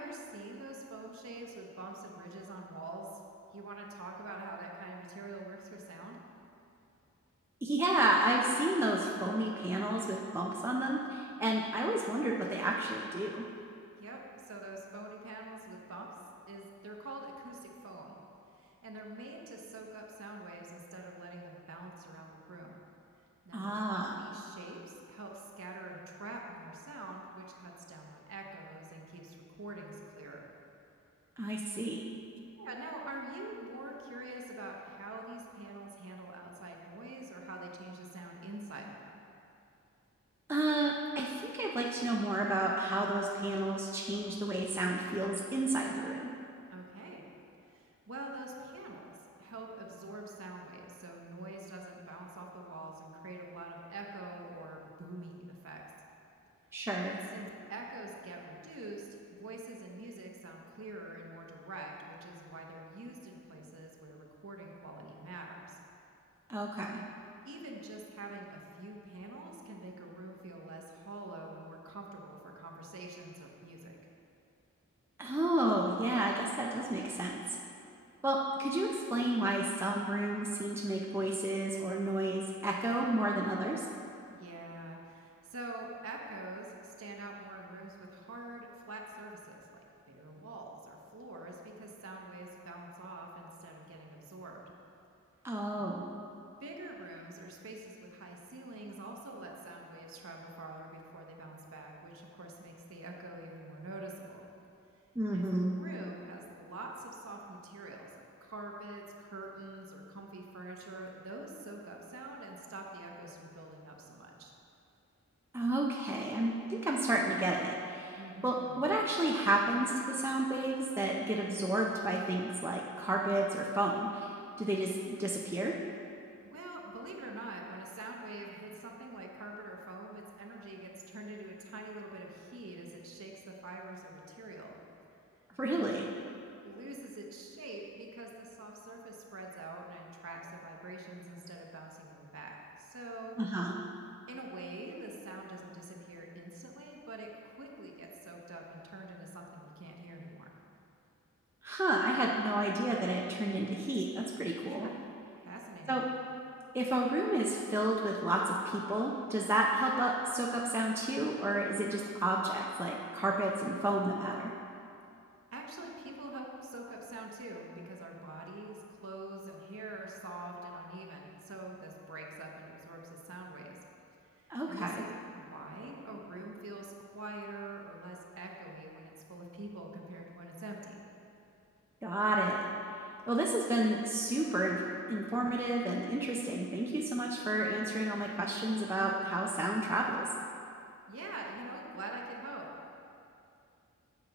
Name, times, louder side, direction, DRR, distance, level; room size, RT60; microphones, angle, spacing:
voice 1, 0.0-3.1 3.5-6.2 14.0-14.2 14.5-16.1 16.5-18.2 18.5-22.8 23.4-24.8 25.1-30.5 31.8-31.9 32.5-39.1 46.7-47.2 47.7-49.1 49.4-55.8 57.1-65.8 66.9-67.0 67.4-74.0 84.3-94.7 95.7-95.9 96.6-104.5 105.3-108.1 108.4-114.5 118.2-118.8 126.5-134.8 135.7-135.9 136.6-143.4 144.3-150.5 154.6-155.0 155.4-156.0 165.5-173.8 174.4-181.0 191.1-192.7, right 2 dB, 70° right, 1 dB, 0.8 m, -46 dB
voice 2, 7.6-13.5 23.5-24.2 31.4-32.1 40.5-46.3 56.7-57.2 66.5-67.0 75.2-77.4 78.2-83.8 95.4-96.0 105.2-105.7 115.5-125.8 135.6-136.1 143.4-143.7 151.6-154.9 155.9-156.0 156.7-164.5 174.5-175.0 182.0-182.7 182.9-184.8 185.1-190.3, right 1 dB, 10° right, -2 dB, 0.4 m, -32 dB
8.8 x 7.0 x 3.0 m, 2.6 s
head